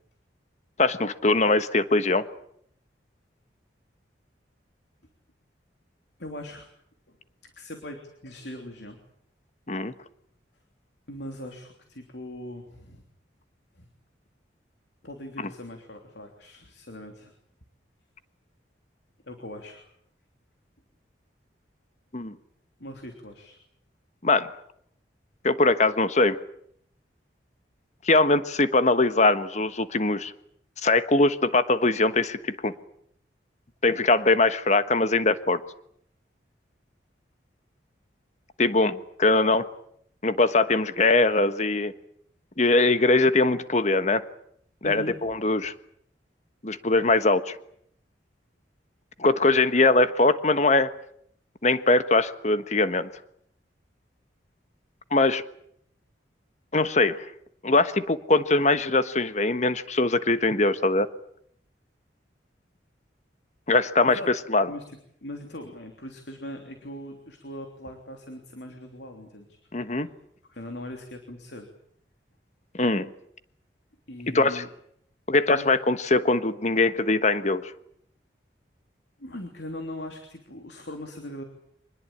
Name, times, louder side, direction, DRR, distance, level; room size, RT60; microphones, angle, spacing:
voice 1, 0.8-2.3 9.7-9.9 22.1-22.4 24.2-24.5 25.4-26.4 28.0-30.3 30.8-32.7 33.8-35.6 38.6-39.7 40.2-41.9 42.6-44.2 44.8-45.7 46.6-47.6 49.2-50.9 51.6-53.1 55.1-55.4 56.7-57.3 57.6-61.1 63.7-64.2 64.5-64.7 69.7-70.1 72.7-73.1 74.3-74.6 75.3-77.7, left 2 dB, 40° left, 12 dB, 1.3 m, -22 dB
voice 2, 6.2-6.7 7.1-7.2 7.6-9.0 11.1-13.0 13.7-13.9 15.0-17.3 19.3-19.9 22.8-23.6 44.8-45.2 64.1-64.3 64.7-70.0 70.5-71.7 74.1-74.7 75.4-75.8 79.2-81.4, left 1 dB, 65° left, 4 dB, 3.2 m, -40 dB
25.5 x 20.5 x 8.8 m, 0.70 s
head